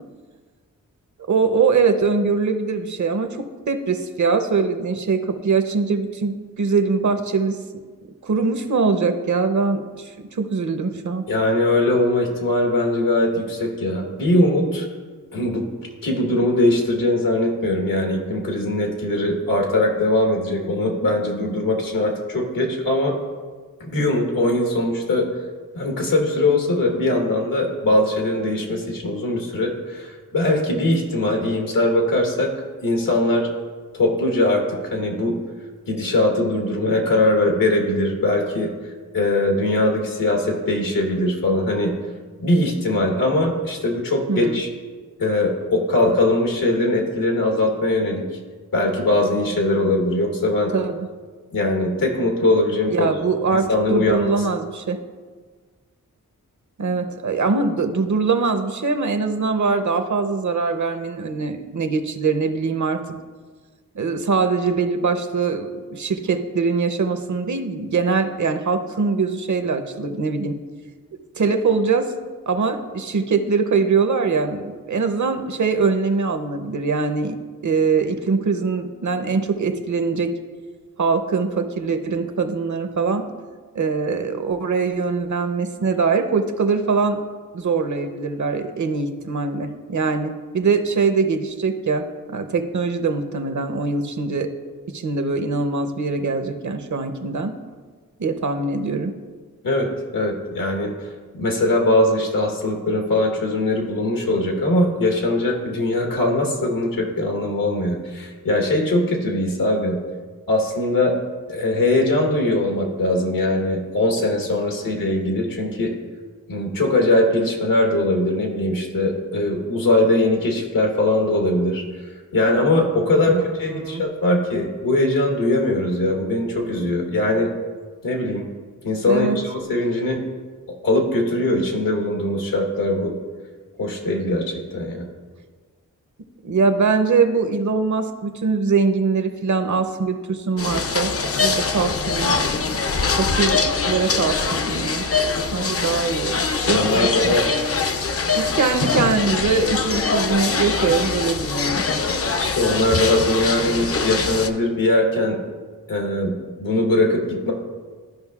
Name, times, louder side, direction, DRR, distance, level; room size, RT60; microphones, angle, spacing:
voice 1, 1.3-3.3 3.7-7.6 8.2-11.2 44.3-44.6 50.7-51.1 52.9-55.0 56.8-63.0 63.9-70.6 71.4-72.1 72.5-77.3 77.6-80.3 81.0-83.2 83.7-87.2 87.5-94.5 94.9-97.5 98.2-99.1 123.3-124.0 129.0-129.4 136.4-142.4 142.6-143.6 143.9-145.0 145.5-147.3 148.4-151.8, right 4 dB, 60° right, 7 dB, 0.8 m, -22 dB
voice 2, 11.3-14.8 15.3-15.6 16.0-23.1 23.8-25.3 25.7-32.5 32.8-33.5 33.9-35.4 35.9-38.7 39.1-41.9 42.4-44.7 45.2-48.2 48.7-50.7 51.5-53.1 53.5-54.4 99.6-99.9 100.1-101.1 101.3-110.0 110.5-111.1 111.5-115.9 116.5-121.8 122.3-127.5 128.0-128.4 128.8-130.2 130.7-133.1 133.8-135.1 146.7-147.4 147.9-148.0 152.4-155.4 155.9-157.5, left 1 dB, 85° left, 1 dB, 1.4 m, -21 dB
sound 1, 140.6-154.5, left 4 dB, 45° left, 0.6 m, -23 dB
13.0 x 5.1 x 2.4 m, 1.5 s
cardioid pair, 45°, 33 cm